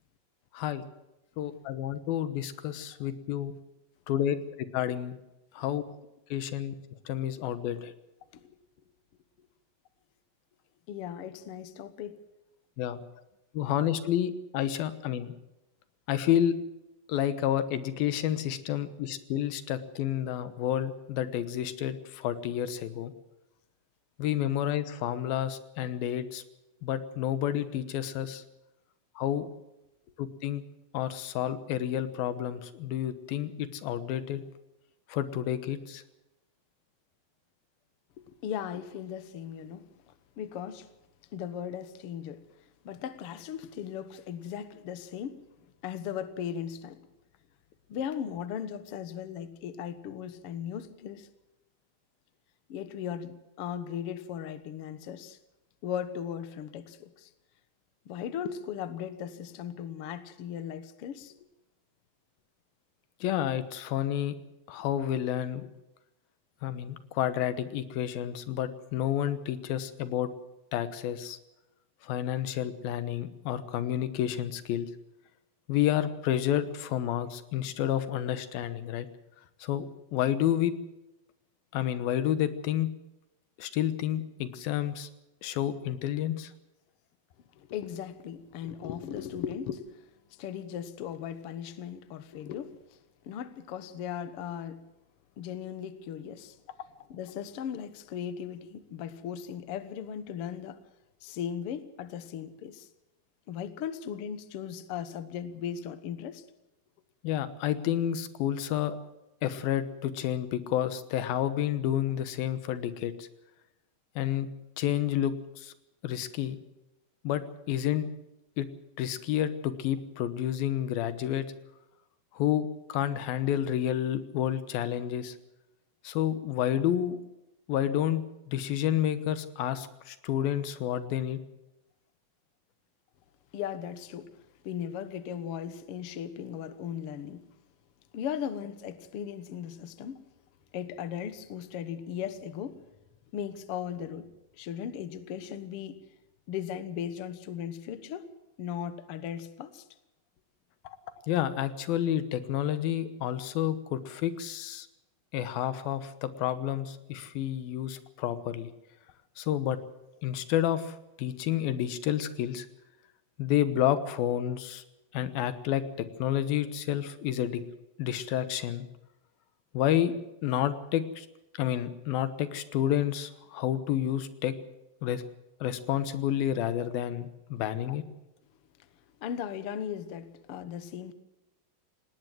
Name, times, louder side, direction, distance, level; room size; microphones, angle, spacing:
voice 1, 1.4-3.5 4.1-4.4 4.7-5.2 5.5-5.8 6.3-6.7 7.1-7.9 12.8-13.0 13.5-15.3 16.1-16.6 17.1-23.1 24.2-26.4 26.8-28.4 29.2-29.5 30.2-30.6 30.9-34.4 35.1-36.0 63.2-64.3 64.7-65.7 66.6-70.3 70.7-71.4 72.0-74.9 75.7-79.1 79.6-79.9 80.1-80.7 81.7-82.9 83.6-85.1 85.4-86.5 107.2-109.0 109.4-113.3 114.2-114.5 114.8-115.7 116.0-116.6 117.2-118.1 118.6-118.7 119.0-121.5 122.3-125.3 126.0-127.2 127.7-128.2 128.5-131.4 150.8-151.0 151.3-154.9 155.3-158.7 159.4-159.8 160.2-162.7 163.4-164.8 165.1-165.8 166.2-167.6 168.0-168.9 169.7-170.1 170.4-171.3 171.6-174.5 175.0-175.2 175.6-178.0, left 11 dB, 90° left, 3.0 m, -30 dB
voice 2, 10.9-12.2 38.3-39.8 40.4-40.9 41.3-42.4 42.8-45.4 45.8-47.0 47.9-51.3 52.7-55.4 55.8-57.3 58.0-61.4 87.6-89.9 90.4-92.8 93.2-94.8 95.4-96.5 97.1-100.8 101.2-102.9 103.5-106.4 133.5-134.3 134.6-137.5 138.1-140.2 140.7-142.8 143.3-146.0 146.5-148.3 148.6-149.8 177.9-178.0 179.2-181.1, left 9 dB, 60° left, 1.6 m, -37 dB
19.0 x 18.5 x 7.8 m
omnidirectional pair, 4.1 m